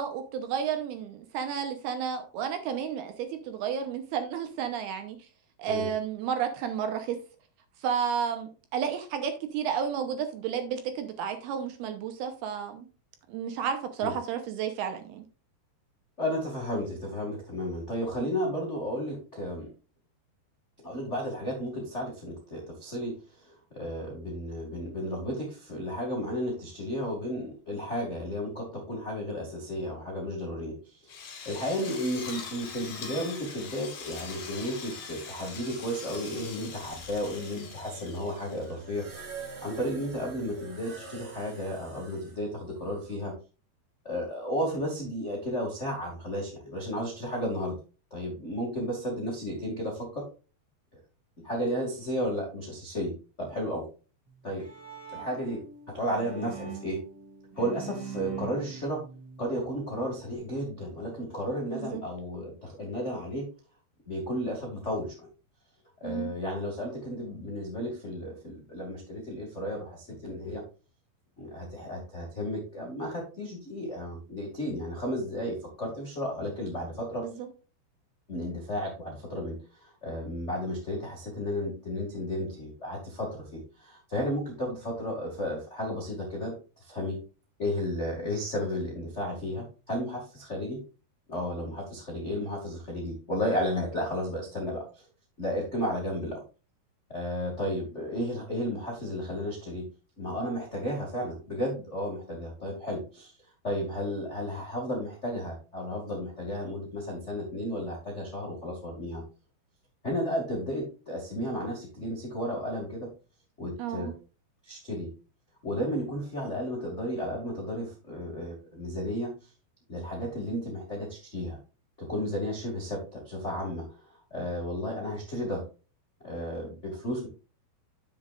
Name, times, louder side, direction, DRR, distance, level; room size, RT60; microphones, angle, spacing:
voice 1, 0.0-5.2 5.6-7.2 7.8-12.9 13.3-15.3 61.7-62.0 66.0-66.3 77.2-77.5 113.8-114.1, right 7 dB, 75° right, 7 dB, 2.5 m, -32 dB
voice 2, 16.2-19.7 20.8-23.1 23.4-31.1 31.4-39.0 39.6-43.3 44.0-47.7 48.1-50.2 51.4-53.1 53.4-53.8 54.4-54.6 55.1-55.6 55.9-57.0 57.5-59.0 59.4-63.4 64.1-65.3 66.0-70.6 71.4-77.2 78.3-87.2 87.6-90.8 91.3-95.0 95.4-96.4 97.1-99.8 100.2-103.3 103.6-109.2 110.0-113.1 113.6-114.1 114.6-115.1 115.6-119.3 119.9-121.6 122.0-125.6 126.2-127.3, equal, 80° left, -2 dB, 0.6 m, -33 dB
Drill, 31.1-38.9, left 6 dB, 60° left, 3.7 m, -43 dB
sound 1, 34.0-43.2, right 3 dB, 40° right, 2.9 m, -47 dB
Bowed string instrument, 54.3-60.4, right 6 dB, 10° right, 1.2 m, -43 dB
9.8 x 7.4 x 2.4 m, 0.35 s
omnidirectional pair, 5.1 m